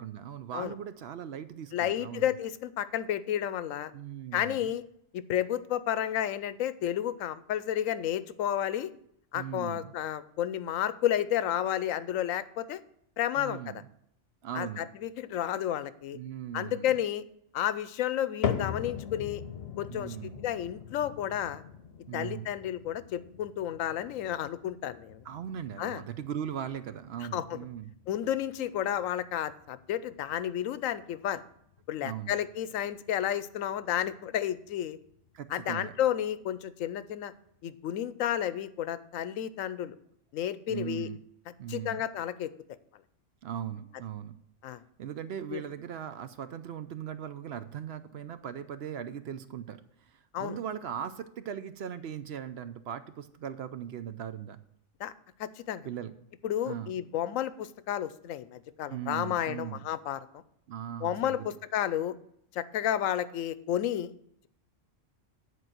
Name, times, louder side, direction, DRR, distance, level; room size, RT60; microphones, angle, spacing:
voice 1, 0.0-2.3 3.9-4.7 9.3-9.9 13.4-13.9 14.4-14.9 16.1-16.9 19.9-20.4 22.1-22.5 25.2-27.9 32.0-32.4 35.3-35.9 40.7-41.2 41.6-42.0 43.4-44.3 45.0-54.6 55.8-56.1 56.6-56.9 58.9-59.8 60.7-61.5, right 9 dB, 65° right, 12 dB, 0.8 m, -39 dB
voice 2, 1.7-3.9 4.3-4.8 5.1-8.9 9.3-12.8 13.2-13.7 14.5-16.2 16.5-17.2 17.5-19.4 19.8-21.6 22.1-25.2 25.8-26.0 27.3-27.6 28.1-31.4 31.9-35.0 35.5-37.3 37.6-39.9 40.3-41.1 41.7-42.5 44.6-44.8 45.5-45.6 50.3-50.6 55.0-55.1 55.4-55.9 56.4-60.4 61.0-62.2 62.5-64.1, left 11 dB, 90° left, 15 dB, 1.0 m, -31 dB
sound 1, 18.4-34.7 35.1-35.6 36.2-36.3 37.1-37.2, left 7 dB, 55° left, 0.9 m, -41 dB
9.6 x 4.7 x 7.7 m, 0.71 s
omnidirectional pair, 1.3 m